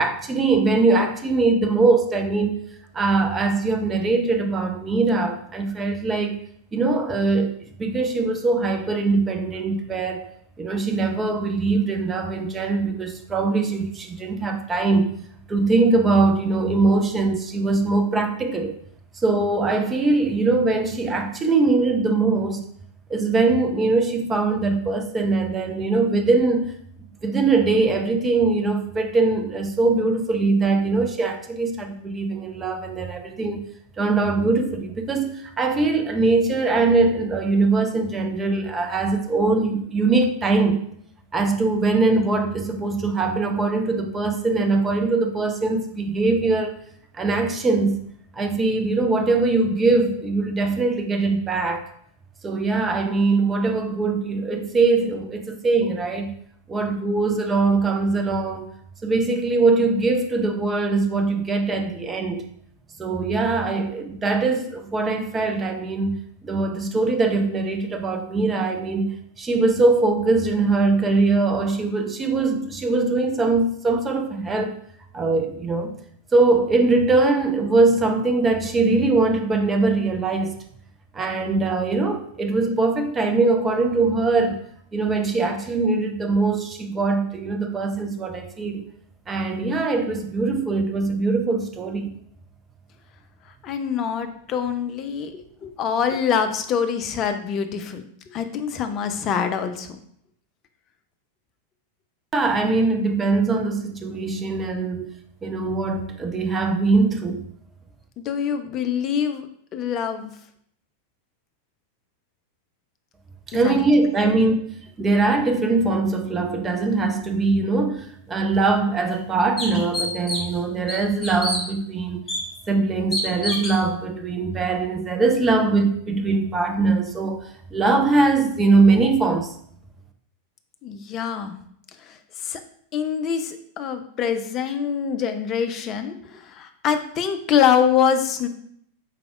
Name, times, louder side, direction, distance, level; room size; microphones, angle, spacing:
voice 1, 0.0-2.6 2.9-6.4 6.7-7.5 7.8-10.3 10.6-15.1 15.5-18.8 19.2-22.6 23.1-26.7 27.2-33.6 34.0-40.8 41.3-46.8 47.1-48.0 48.4-51.9 52.4-56.3 56.7-58.7 59.0-62.4 63.0-74.8 75.1-75.9 76.3-80.6 81.1-84.6 84.9-88.8 89.3-92.1 102.3-105.1 105.4-107.4 113.5-122.3 122.7-129.5, right 3 dB, 20° right, 0.5 m, -22 dB
voice 2, 93.6-100.0 108.2-109.5 109.7-110.3 113.5-113.8 114.2-114.3 115.0-115.1 130.8-131.5 132.0-132.6 132.9-138.5, left 7 dB, 35° left, 0.4 m, -25 dB
sound 1, 118.5-118.6 119.1-119.2 119.6-120.6 120.9-121.6 122.3-122.4 123.1-123.8, left 1 dB, 15° left, 1.7 m, -27 dB
4.9 x 3.3 x 2.3 m
figure-of-eight pair, 90°, 0 cm